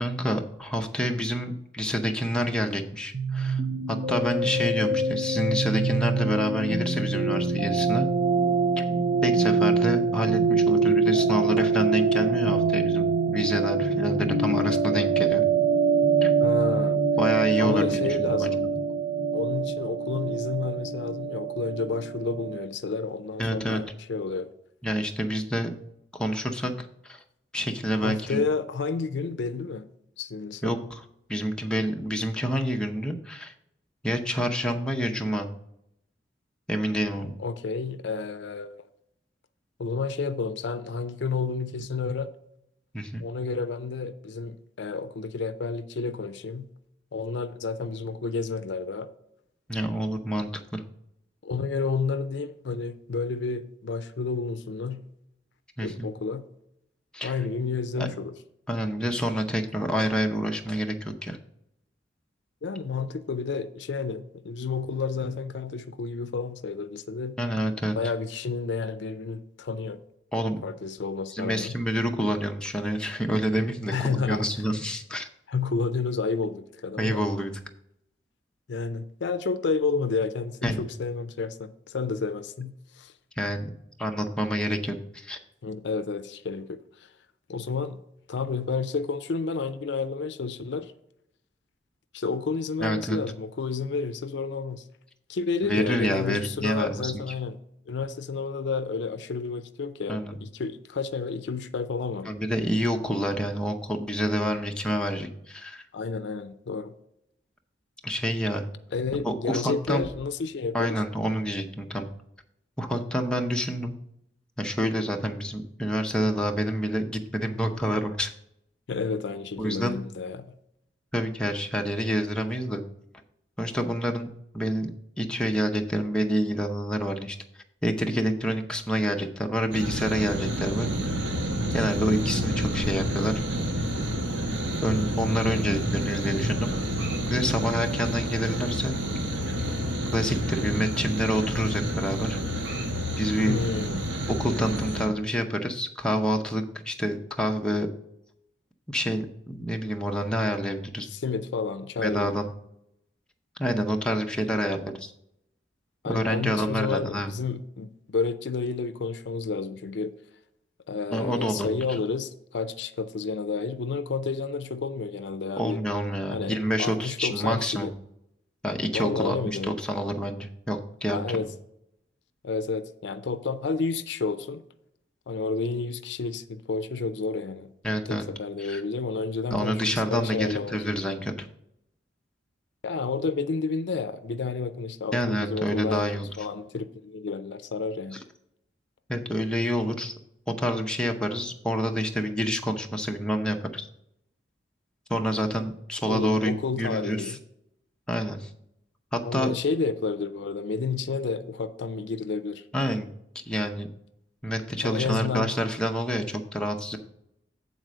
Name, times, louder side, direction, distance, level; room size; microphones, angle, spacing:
voice 1, 0.0-3.6 3.9-8.1 8.8-8.9 9.2-15.4 16.2-16.3 17.2-18.7 23.4-23.8 24.8-25.7 26.1-27.2 27.5-28.4 30.6-31.0 31.3-33.5 34.0-35.5 36.7-37.3 42.9-43.2 49.7-50.8 55.8-56.1 57.1-57.3 58.0-58.1 58.7-61.4 67.4-68.0 70.3-70.6 71.3-75.3 77.0-77.5 80.6-80.8 83.4-83.7 84.0-85.4 92.8-93.2 95.6-97.2 100.1-100.4 102.2-105.8 108.0-108.7 109.2-110.1 110.7-112.1 112.8-113.9 114.6-118.3 119.6-120.0 121.1-122.8 123.6-124.9 125.2-127.4 127.8-130.9 131.7-133.4 134.8-136.8 137.3-139.0 140.1-142.4 143.2-143.6 144.3-147.9 148.9-151.1 152.0-152.5 153.6-155.1 156.0-157.3 161.1-162.0 165.6-167.9 168.6-171.5 177.8-178.2 178.6-178.8 179.5-181.5 185.1-186.3 188.1-188.2 189.1-190.1 190.6-193.9 195.1-197.4 198.1-198.5 199.1-199.5 202.7-203.1 203.3-203.9 204.4-207.0, equal, 5° left, 0.6 m, -28 dB
sound 1, 3.1-22.6, right 4 dB, 55° right, 0.7 m, -24 dB
voice 2, 16.4-17.0 17.6-18.6 19.3-24.5 28.0-29.9 30.2-30.7 37.2-38.9 39.8-42.3 43.2-46.7 47.1-49.1 51.4-55.1 55.8-56.5 57.2-58.3 62.6-67.3 67.9-70.0 70.6-71.7 73.9-74.4 75.5-77.2 78.7-83.1 85.6-86.8 87.5-88.0 88.3-90.9 92.1-94.8 95.3-97.6 97.9-102.3 105.9-106.9 108.9-111.0 118.9-120.5 143.5-144.1 151.1-152.4 154.4-154.5 156.0-160.1 160.9-165.8 166.3-167.9 168.9-169.7 171.1-171.5 172.4-174.6 175.3-177.7 178.1-181.2 182.8-188.2 196.1-197.4 199.2-202.6 204.8-205.5, left 4 dB, 65° left, 0.5 m, -30 dB
sound 2, 129.7-145.1, equal, 85° right, 1.3 m, -29 dB
7.9 x 4.1 x 6.1 m
head